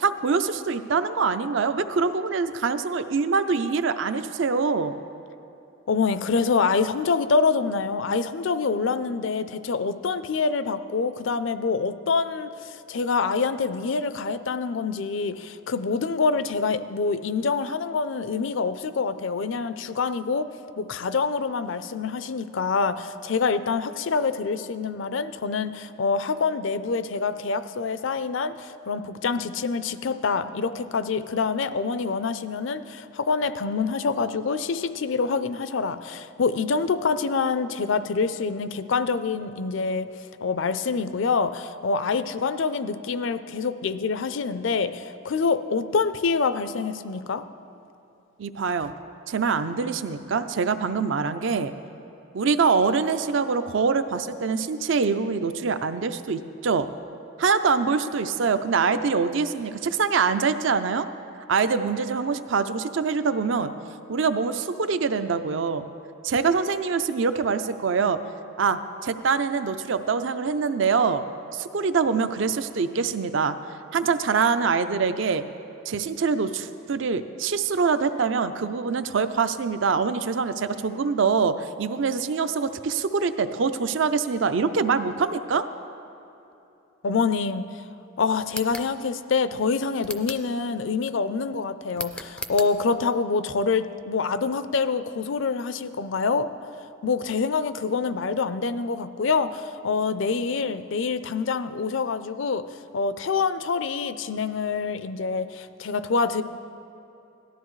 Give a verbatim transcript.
다 보였을 수도 있다는 거 아닌가요? 왜 그런 부분에 대해서 가능성을 일말도 이해를 안 해주세요? 어머니, 그래서 아이 성적이 떨어졌나요? 아이 성적이 올랐는데 대체 어떤 피해를 받고 그 다음에 뭐 어떤 제가 아이한테 위해를 가했다는 건지 그 모든 거를 제가 뭐 인정을 하는 거는 의미가 없을 것 같아요. 왜냐하면 주관이고 뭐 가정으로만 말씀을 하시니까 제가 일단 확실하게 드릴 수 있는 말은 저는 어 학원 내부에 제가 계약서에 사인한 그런 복장 지침을 지켰다 이렇게까지, 그 다음에 어머니 원하시면은 학원에 방문하셔가지고 씨씨티비로 확인하셔라, 뭐 이 정도까지만 제가 드릴 수 있는 객관적인 이제 어 말씀이고요. 어 아이 주관적인 느낌을 계속 얘기를 하시는데 그래서 어떤 피해가 발생했습니까? 이 봐요. 제 말 안 들리십니까? 제가 방금 말한 게 우리가 어른의 시각으로 거울을 봤을 때는 신체의 일부분이 노출이 안 될 수도 있죠. 하나도 안 보일 수도 있어요. 근데 아이들이 어디에 있습니까? 책상에 앉아있지 않아요? 아이들 문제집 한 번씩 봐주고 시점해주다 보면 우리가 몸을 수그리게 된다고요. 제가 선생님이었으면 이렇게 말했을 거예요. 아, 제 딴에는 노출이 없다고 생각을 했는데요. 수그리다 보면 그랬을 수도 있겠습니다. 한창 자라는 아이들에게 제 신체를 노출을 실수로라도 했다면 그 부분은 저의 과실입니다. 어머니 죄송합니다. 제가 조금 더 이 부분에서 신경 쓰고 특히 수그릴 때 더 조심하겠습니다. 이렇게 말 못합니까? 어머님, 어, 제가 생각했을 때 더 이상의 논의는 의미가 없는 것 같아요. 어, 그렇다고 뭐 저를 뭐 아동학대로 고소를 하실 건가요? 뭐 제 생각엔 그거는 말도 안 되는 것 같고요. 어, 내일 내일 당장 오셔가지고 어, 퇴원 처리 진행을 이제 제가 도와드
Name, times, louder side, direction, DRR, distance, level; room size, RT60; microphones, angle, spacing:
voice 1, 0.0-5.0 48.4-48.9 49.3-51.7 52.3-56.9 57.4-61.1 61.5-63.7 64.1-65.9 66.2-68.2 68.6-71.2 71.5-73.6 73.9-75.4 75.9-85.6, right 5 dB, 65° right, 11 dB, 0.5 m, -24 dB
voice 2, 5.9-20.5 20.8-40.1 40.4-47.4 87.0-87.8 88.2-96.5 97.0-102.6 102.9-106.4, left 4 dB, 65° left, 12 dB, 0.5 m, -26 dB
sound 1, 88.5-88.9 90.0-90.5 91.9-92.7, left 2 dB, 5° left, 0.4 m, -36 dB
18.0 x 13.0 x 3.2 m, 2.9 s
head